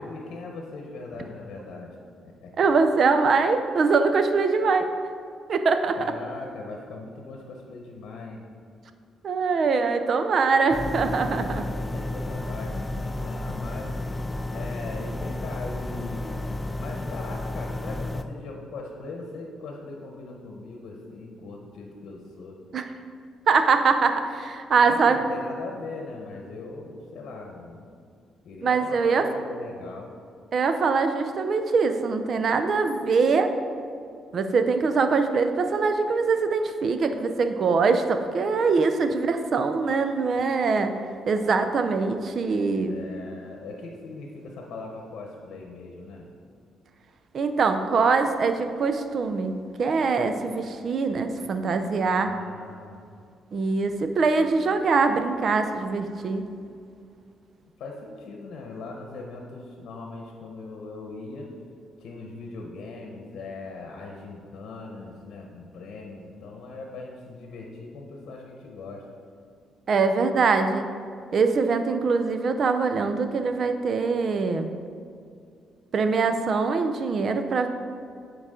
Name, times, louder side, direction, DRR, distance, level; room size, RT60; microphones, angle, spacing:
voice 1, 0.0-1.9 2.2-2.5 5.9-8.5 11.4-13.9 14.5-16.4 16.7-22.6 24.8-27.9 28.4-30.1 42.9-46.3 52.0-53.0 57.8-61.5 62.0-69.0, left 3 dB, 70° left, 1 dB, 0.9 m, -40 dB
voice 2, 2.6-4.9 5.5-6.1 9.2-11.6 22.7-22.9 23.5-25.2 28.6-29.3 30.5-33.5 34.3-40.9 41.3-42.9 47.3-52.3 53.5-56.4 69.9-70.9 71.3-74.7 75.9-77.7, right 4 dB, 55° right, 8 dB, 0.6 m, -23 dB
sound 1, 10.7-18.2, left 1 dB, 20° left, 0.4 m, -32 dB
9.1 x 4.8 x 3.7 m, 2.3 s
cardioid pair, 90°, 0 cm